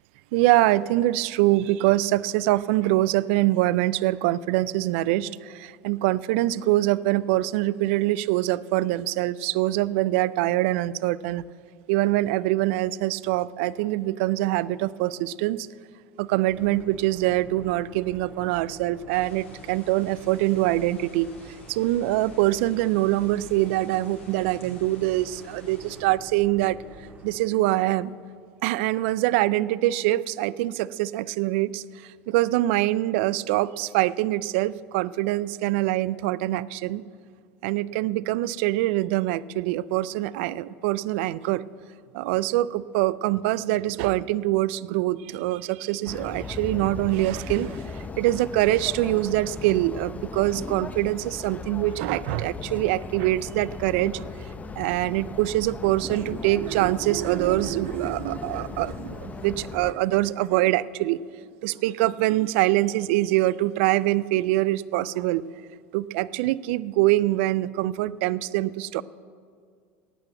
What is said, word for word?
Yeah, I think it's true because success often grows up in environments where confidence is nourished, and confidence grows up when a person repeatedly shows up for themselves, shows up when they are tired and uncertain, even when everyone else has stopped. I think it becomes a habit of persistence, a commitment which is there to not giving up on ourselves, and it can turn effort into identity. Soon, a person can no longer say that I hope that I can do this. Uh, they just start saying that this is who I am, and once that identity shifts, I think success accelerates because the mind uh, stops fighting itself. Confidence can align thought and action, and it can become a steady rhythm, actually a person a personal anchor, uh, also a comp- uh, compass that is pointing towards growth. Uh, success is actually not only a skill, it is the courage to use that skill, uh, because confidence is something which act- actually activates that courage, and it pushes a person to take chances others uh, uh, uh, which uh, others avoid, actually to speak up when silence is easier, to try when failure is possible, to actually keep going when comfort tempts them to stop.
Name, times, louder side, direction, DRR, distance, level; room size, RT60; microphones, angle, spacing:
voice 1, 0.3-11.4 11.9-15.7 16.2-21.3 21.7-26.8 27.2-28.1 28.6-31.8 32.3-37.0 37.6-41.6 42.1-54.3 54.8-61.2 61.6-65.4 65.9-69.0, right 16 dB, 70° right, 19 dB, 0.4 m, -24 dB
sound 1, 16.5-27.4, right 1 dB, 20° right, 3.0 m, -48 dB
sound 2, 19.1-26.0, left 2 dB, 85° left, 4.3 m, -51 dB
sound 3, 46.0-59.9, left 4 dB, 20° left, 0.9 m, -37 dB
15.5 x 9.0 x 7.9 m, 2.1 s
hypercardioid pair, 80°, 7 cm